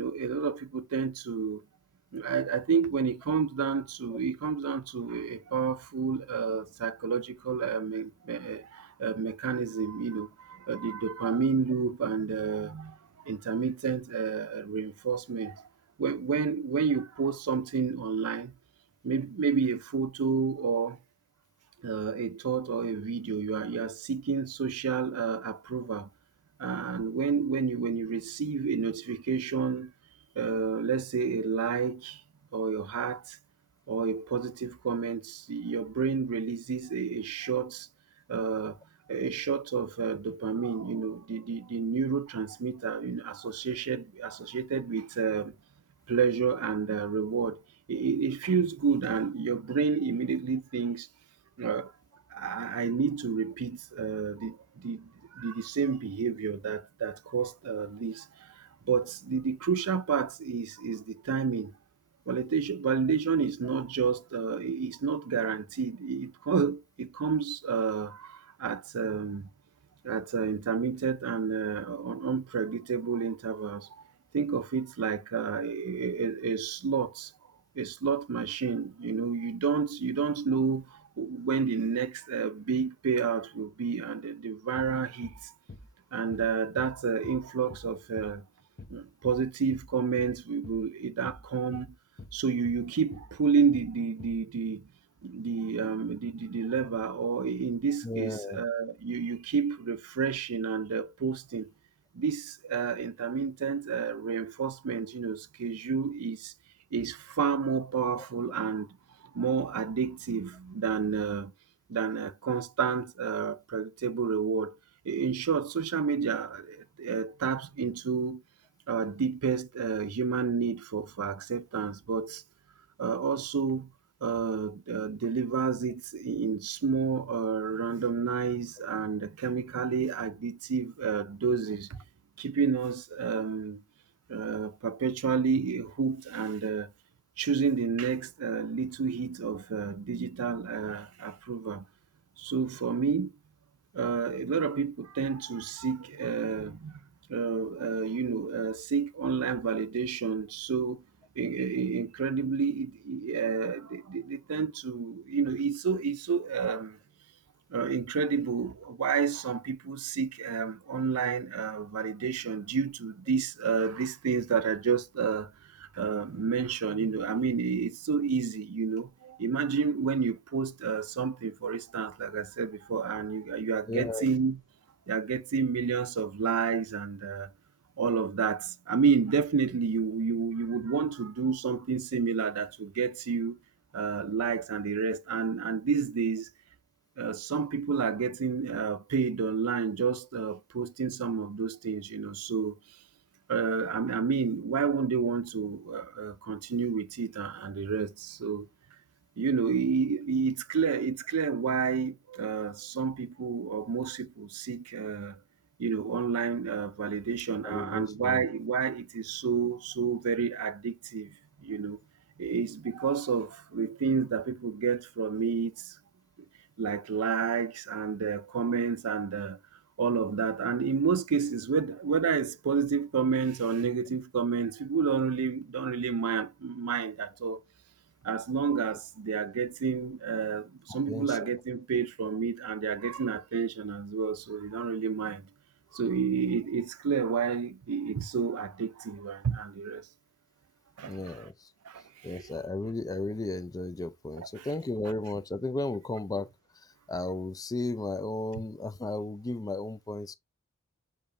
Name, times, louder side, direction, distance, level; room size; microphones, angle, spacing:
voice 1, 0.0-1.6 2.1-13.0 13.3-15.6 16.0-18.5 19.0-21.0 21.8-26.1 26.6-29.9 30.4-32.2 32.5-33.4 33.9-37.9 38.3-38.8 39.1-45.5 46.1-47.6 47.9-51.1 51.6-51.9 52.3-61.7 62.3-69.5 70.0-74.0 74.3-77.3 77.8-85.5 86.1-88.5 88.9-92.0 92.3-94.9 95.2-101.7 102.1-106.5 106.9-108.9 109.3-111.5 111.9-114.8 115.0-118.4 118.9-122.4 123.0-123.9 124.2-132.0 132.4-133.8 134.3-136.9 137.4-141.9 142.4-143.3 143.9-147.0 147.3-151.0 151.4-157.0 157.7-165.5 165.8-174.6 175.1-177.5 178.0-183.6 183.9-186.5 187.2-192.8 193.5-198.7 199.4-205.4 205.8-212.0 212.4-215.9 216.8-219.6 220.0-227.6 228.2-235.4 235.9-240.1 241.0-241.5 241.8-242.4 244.4-244.7, right 6 dB, 85° right, 0.5 m, -30 dB
sound 1, 84.8-85.0 85.2-85.4 85.7-85.9 86.3-86.5 86.8-87.0 87.2-87.4 87.7-87.9 88.2-88.4 88.8-89.0 89.2-89.4 89.7-89.9 90.2-90.4 90.6-90.8 91.3-91.5 91.7-91.9 92.2-92.4 92.6-92.8 93.1-93.3 93.7-93.9 94.2-94.4, left 3 dB, 45° left, 0.8 m, -46 dB
voice 2, 98.0-98.6 173.9-174.3 207.6-208.5 231.1-231.5 241.1-241.7 242.2-246.5 247.1-250.4, left 2 dB, 15° left, 0.3 m, -34 dB
6.7 x 3.0 x 2.5 m
head